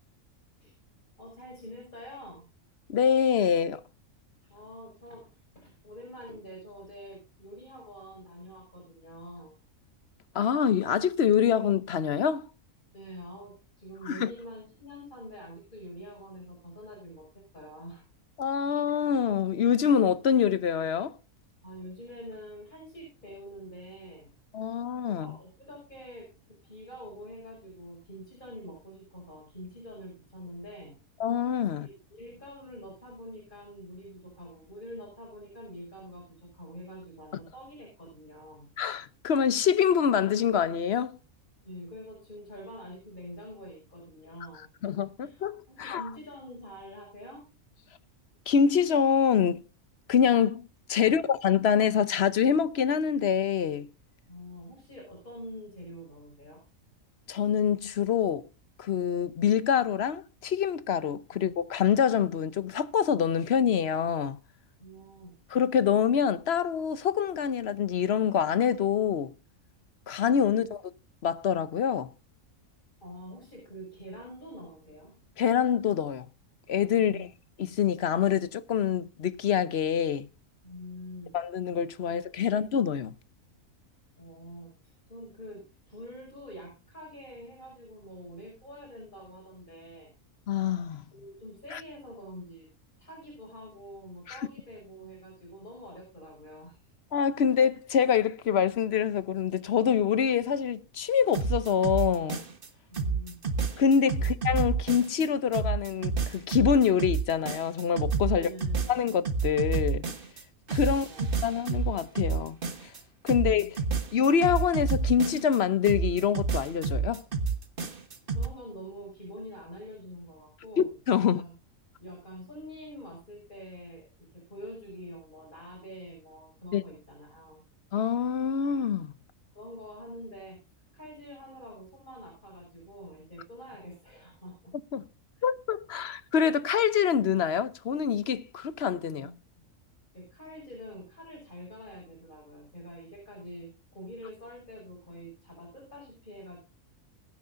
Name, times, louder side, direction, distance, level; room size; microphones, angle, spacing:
voice 1, 1.2-2.5 4.4-5.3 5.5-9.5 12.9-17.3 17.5-18.0 21.6-24.3 24.6-24.7 25.1-31.0 31.8-38.7 41.6-44.7 45.2-45.4 45.7-47.4 51.0-51.2 54.3-56.6 61.3-61.4 64.8-65.3 70.5-70.7 73.0-75.1 76.9-77.3 80.6-81.4 82.4-82.7 84.2-90.1 91.1-92.7 93.0-96.8 102.9-103.4 104.2-104.3 108.3-108.9 110.9-111.5 113.3-113.7 117.9-121.5 122.0-127.6 129.5-130.6 130.9-134.7 135.4-135.5 139.1-139.6 140.1-146.6, equal, 35° left, 6.4 m, -46 dB
voice 2, 2.9-3.8 10.3-12.5 14.1-14.3 18.4-21.1 24.5-25.4 31.2-31.9 38.8-41.2 44.8-46.0 48.5-49.6 50.1-53.9 57.3-58.5 58.8-64.4 65.5-69.3 70.1-70.8 71.2-72.1 75.4-76.3 76.7-77.3 77.6-80.3 81.3-83.1 90.5-91.0 91.7-91.8 94.3-94.4 97.1-102.4 103.8-108.5 108.9-110.0 110.7-111.1 111.4-112.6 112.8-112.9 113.2-113.8 114.1-117.2 120.8-121.4 126.7-126.8 127.9-129.1 134.9-135.0 135.4-139.3, left 8 dB, 55° left, 0.9 m, -25 dB
sound 1, 101.3-102.7 102.9-105.3 105.5-110.4 110.7-113.0 113.3-115.6 115.8-118.5, right 5 dB, 45° right, 1.4 m, -29 dB
21.5 x 9.5 x 2.6 m
omnidirectional pair, 1.4 m